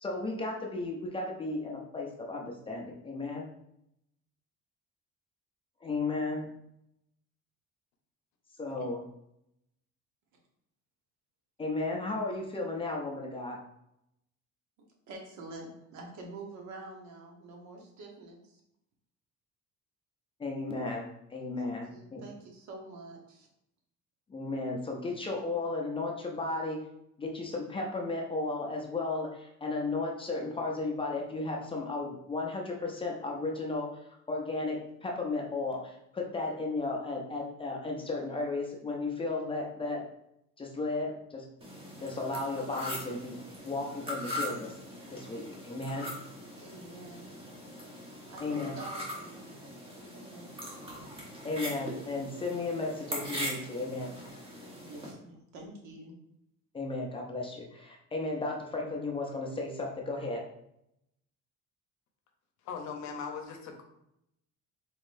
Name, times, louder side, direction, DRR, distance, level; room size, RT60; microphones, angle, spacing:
voice 1, 0.0-3.4 5.8-6.5 8.6-9.0 11.6-13.6 20.4-22.2 24.3-26.8 27.2-33.9 34.3-40.0 40.6-41.4 42.0-44.7 45.1-46.1 48.4-48.7 51.4-54.1 56.7-60.4, left 3 dB, 20° left, 0 dB, 0.4 m, -34 dB
voice 2, 15.1-18.6 21.6-23.5 46.5-47.3 48.3-50.7 51.0-51.2 54.8-56.1, right 2 dB, 70° right, 1 dB, 1.0 m, -47 dB
sound 1, 41.6-55.1, equal, 20° right, 0.9 m, -41 dB
voice 3, 62.6-63.8, left 6 dB, 65° left, 4 dB, 0.7 m, -39 dB
3.7 x 3.6 x 2.5 m, 0.80 s
cardioid pair, 170°, 30 cm